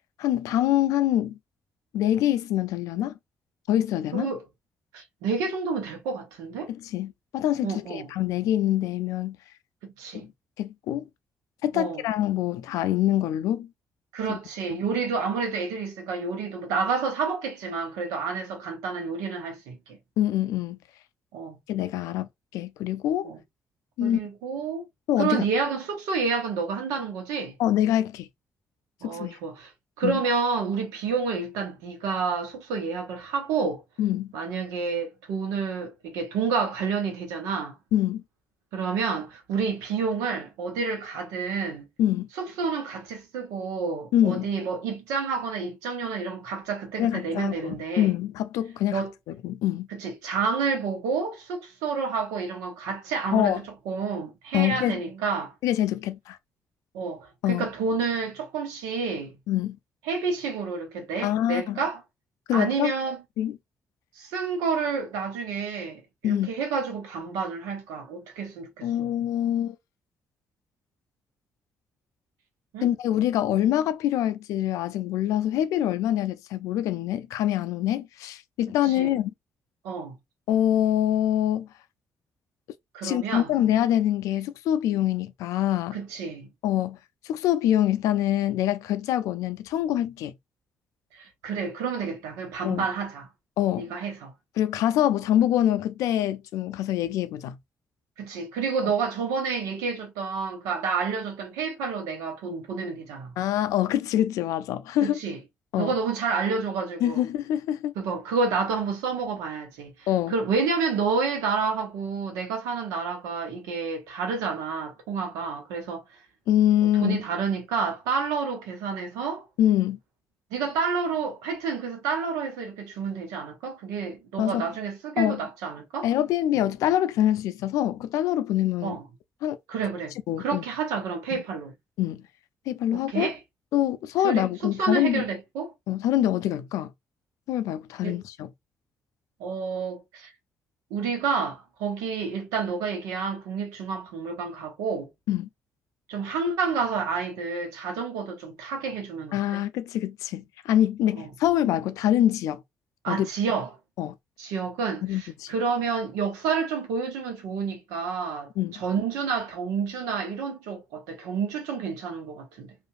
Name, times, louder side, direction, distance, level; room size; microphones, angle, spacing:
voice 1, 0.2-1.4 1.9-3.1 3.7-4.3 6.7-9.4 10.6-11.1 11.6-13.7 14.3-14.4 20.2-20.8 21.7-23.3 24.0-24.2 25.1-25.4 27.6-28.3 29.0-29.3 30.0-30.2 34.0-34.3 37.9-38.2 42.0-42.3 44.1-44.5 47.0-49.0 49.4-49.9 53.3-53.6 54.5-55.0 55.6-56.4 57.4-57.7 59.5-59.8 61.2-61.8 62.5-62.9 63.4-63.6 66.2-66.5 68.8-69.8 72.8-79.3 80.5-81.7 83.0-86.0 86.6-87.0 87.2-90.3 92.6-92.9 93.6-93.9 94.6-97.6 103.4-105.2 105.7-105.9 107.0-107.9 110.1-110.3 116.5-117.2 119.6-120.0 124.4-124.7 125.2-125.4 126.0-129.0 129.4-129.6 130.3-130.6 132.0-132.2 132.7-133.3 133.7-135.2 135.9-136.9 137.5-138.5 145.3-145.5 149.3-152.6 153.1-153.3 154.0-154.1 155.0-155.5 158.6-158.7, left 12 dB, 80° left, 0.3 m, -25 dB
voice 2, 4.9-6.7 7.6-8.1 10.0-10.3 11.7-12.0 14.1-20.0 21.3-21.6 23.2-23.4 24.0-24.9 25.2-27.5 29.0-29.7 30.0-33.8 34.3-37.8 38.7-41.9 42.4-48.1 48.9-49.1 49.9-55.5 56.9-59.4 60.1-62.0 62.5-63.2 64.2-69.1 72.7-72.9 78.8-79.1 79.8-80.2 82.9-83.5 85.9-86.5 91.1-93.3 93.8-94.3 98.2-103.3 105.0-105.4 105.8-107.2 108.0-116.0 117.0-119.4 120.5-126.1 128.8-129.0 129.7-131.7 133.1-133.4 134.2-134.5 134.8-135.7 138.0-138.2 139.4-140.3 140.9-145.1 146.1-149.7 151.2-151.3 153.0-153.7 154.4-162.7, right 5 dB, 85° right, 0.8 m, -29 dB
2.7 x 2.5 x 2.4 m
supercardioid pair, 50°, 6 cm